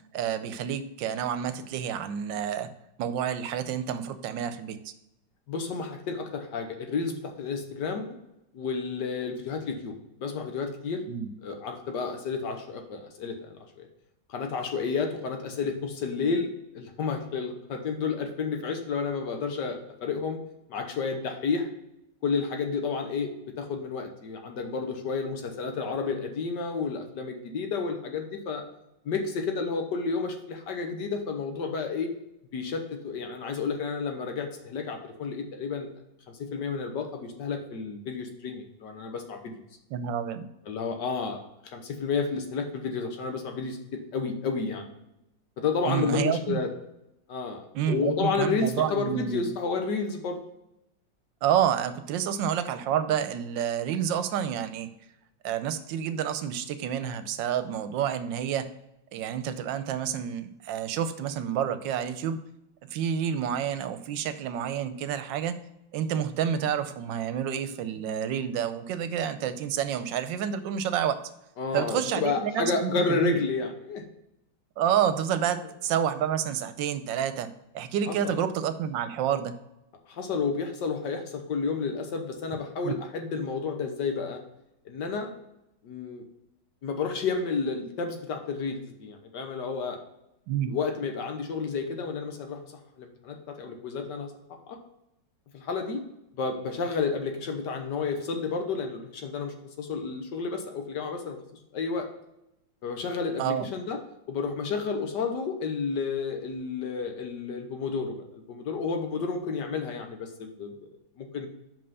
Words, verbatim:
آآ بيخلّيك نوعًا ما تتلهي عن آه، موضوع الحاجات اللي أنت المفروض تعملها في البيت؟ بُص، هُم حاجتين أكتر حاجة، الreels بتاعة الإنستجرام وال الفيديوهات اليوتيوب، باسمع فيديوهات كتير إمم. آآ عارف أنت بقى أسئلة عشو أ أسئلة العشوائية، قناة عشوائيات وقناة أسئلة نُص الليل، اللي هُم القناتين دول قارفينّي في عيشتي، اللي هو أنا ما باقدرش أفارقهم، معاك شوية الدحّيح، كل الحاجات دي طبعًا إيه، بتاخد من وقتي، عندك برضه شوية المسلسلات العربي القديمة والأفلام الجديدة والحاجات دي، فmix كده اللي هو كل يوم أشوف لي حاجة جديدة، فالموضوع بقى إيه، بيشتت يعني أنا عايز أقول لك إن أنا لمّا راجعت استهلاكي على التليفون لقيت تقريبًا خمسين في المية من الباقة بيستهلك في الفيديو streaming اللي هو إن أنا باسمع فيديوز، يا نهار أبيض! اللي هو آه خمسين في المية في الاستهلاك في الفيديوز عشان أنا باسمع فيديوز كتير أوي، أوي يعني، فده طبعًا من إمم، ضمن هي أصلًا المشكلات. آه، إمم، هي أصلًا وطبعًا كمان الreels موضوع تعتبر ال فيديوز فهو الreels برضه. آه، أنا كنت لسه أصلًا هاقول لك على الحوار ده، الreels أصلًا يعني آآ ناس كتير جدًا أصلًا بتشتكي منها بسبب موضوع إن هي يعني أنت بتبقى أنت مثلًا آآ شُفت مثلًا من برّه كده على اليوتيوب في reel معيّن أو في شكل معيّن كده لحاجة، أنت مهتم تعرف هُم هيعملوا إيه في الreel ده، وكده، كده يعني تلاتين ثانية ومش عارف إيه، فأنت بتقول مش هاضيّع وقت، آه، فبتخش عليه بتبقى تلاقي نفسك حاجة ممكن جَر تنتهي. رجل يعني. آه، تفضل بقى تتسوّح بقى مثلًا ساعتين، تلاتة احكِ لي كده حصل. تجربتك أصلًا مع الحوار ده. حصل وبيحصل وهيحصل كل يوم للأسف، بس أنا باحاول أحِد الموضوع ده إزاي بقى، إن أنا إمم، ما باروحش يم ال الtabs بتاعة الreels دي يعني فاهم، اللي هو إمم، وقت ما يبقى عندي شغل زي كده وإن أنا مثلًا رايح أصحّح الامتحانات بتاعتي أو الكويزات اللي أنا هاصحّحها، ففي الحالة دي ب باشغّل الapplication بتاع إن هو يفصل لي برضه، لإن الapplication ده أنا مش مخصّصه للشغل بس أو في الجامعة بس، أنا مخصّصه في أي وقت. فباشغّل آه، الapplication ده، وباروح مشغّل قصاده ال ال ال الPomodoro بقى، الPomodoro هو الPomodoro ممكن يعملها يعني، بس ب ب ممكن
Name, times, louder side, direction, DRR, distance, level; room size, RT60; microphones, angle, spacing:
voice 1, 0.1-2.7 3.0-4.9 11.1-11.3 39.9-40.5 45.8-46.6 47.7-49.5 51.4-54.9 55.4-58.7 59.1-62.4 62.9-65.6 65.9-71.2 71.7-73.4 74.8-77.5 77.7-79.5 82.8-82.9 90.5-90.7 103.4-103.7, right 9 dB, 80° right, 11 dB, 1.3 m, -29 dB
voice 2, 5.5-8.2 8.5-11.0 11.4-13.9 14.3-20.4 20.7-21.7 22.2-23.3 23.6-28.6 29.0-32.1 32.5-35.9 36.4-39.6 40.7-41.4 41.7-44.9 45.6-46.7 47.3-50.4 71.6-74.0 78.1-78.4 80.1-84.4 84.8-85.3 85.8-86.2 86.8-90.0 90.7-92.6 93.0-94.3 94.7-94.8 95.5-96.0 96.4-101.4 101.7-102.1 102.8-104.0 104.3-110.7 111.2-111.5, left 5 dB, 70° left, 4 dB, 1.6 m, -31 dB
5.4 x 5.4 x 5.5 m, 0.85 s
omnidirectional pair, 2.0 m